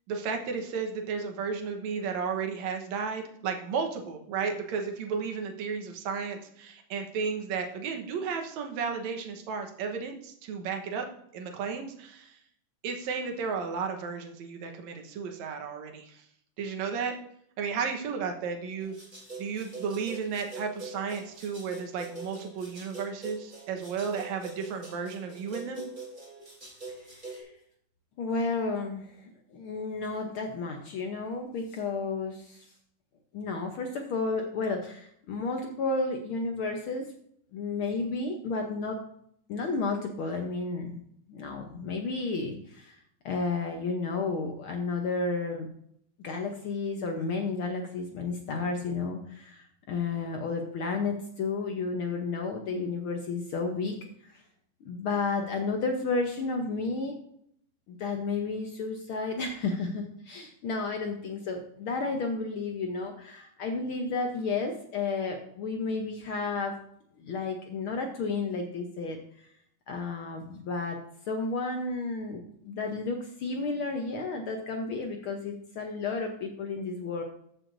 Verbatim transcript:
The fact that it says that there's a version of me that already has died, like multiple, right? Because if you believe in the theories of science and things that, again, do have some validation as far as evidence to back it up in the claims, it's saying that there are a lot of versions of you that committed suicide already. Did you know that? I mean, how do you feel about that? Do you do you believe in that type of science too, where there's like multiple universes as well that have a different version of you in them? Well, not that much, you know, because no, first of all, well, multiple universes maybe, but not not multiple. I mean, no, maybe uh, you know, another galaxies or many galaxies, many stars, you know, uh, other planets too. You never know. The universe is so big. But another version of me that maybe suicide. No, I don't think so. That I don't believe, you know. I believe that yes, uh, we maybe have like not a twin, like they said, uh, but someone that looks similar. Yeah, that can be because it's a lot of people in this world.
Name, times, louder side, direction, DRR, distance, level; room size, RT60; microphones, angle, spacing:
voice 1, 0.1-11.1 11.3-12.4 12.8-16.2 16.6-17.2 17.6-18.9 19.4-25.8, right 5 dB, 70° right, 4 dB, 2.3 m, -33 dB
sound 1, 18.8-27.4, right 2 dB, 15° right, 3.1 m, -43 dB
voice 2, 28.2-29.1 29.5-32.7 33.3-37.1 37.5-39.0 39.5-41.0 41.3-43.0 43.2-45.7 46.2-53.9 54.2-54.4 54.8-57.1 57.9-66.8 67.2-69.2 69.9-71.0 71.3-77.2, left 3 dB, 75° left, 3 dB, 1.2 m, -32 dB
14.0 x 6.4 x 2.6 m, 0.68 s
omnidirectional pair, 3.4 m